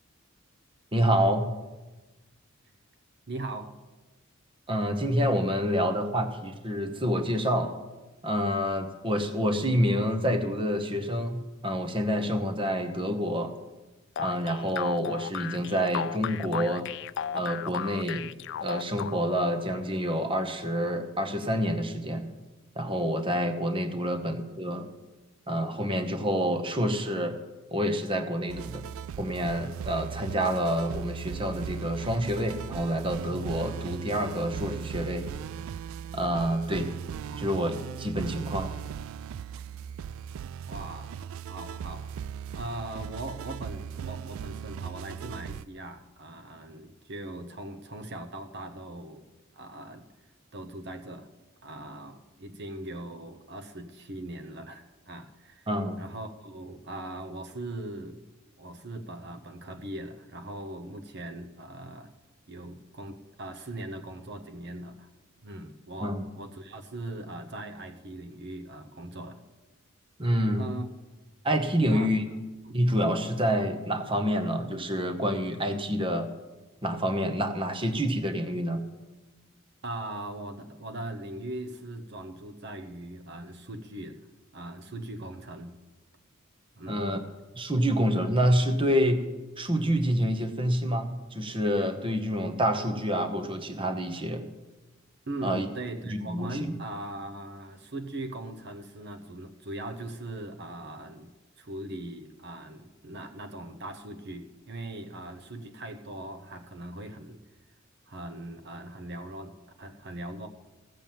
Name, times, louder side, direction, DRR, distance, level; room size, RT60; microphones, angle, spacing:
voice 1, 0.9-1.5 4.7-7.7 8.2-13.5 14.2-16.9 17.3-18.3 18.6-22.3 22.8-24.9 25.5-27.4 27.7-28.8 29.2-35.3 36.1-36.9 37.4-38.7 55.7-56.0 66.0-66.2 70.2-70.7 71.4-72.2 72.7-76.3 76.8-78.8 86.9-87.2 87.5-89.3 89.6-94.4 95.4-95.7 96.3-96.8, equal, 25° right, 8 dB, 1.0 m, -27 dB
voice 2, 3.3-3.8 24.0-24.3 37.3-37.5 40.7-41.2 41.5-42.2 42.5-49.2 49.5-50.1 50.5-51.3 51.6-55.7 56.0-58.2 58.6-62.1 62.5-65.1 65.4-69.4 70.6-70.9 71.7-72.1 72.6-72.8 79.8-84.3 84.5-85.8 86.8-87.0 95.3-107.4 108.1-110.5, right 1 dB, 55° right, 9 dB, 0.9 m, -40 dB
sound 1, 14.2-19.5, left 9 dB, 60° left, 0.3 m, -35 dB
sound 2, 28.5-45.7, right 8 dB, 90° right, 0.3 m, -38 dB
15.5 x 7.1 x 7.6 m, 1.2 s
head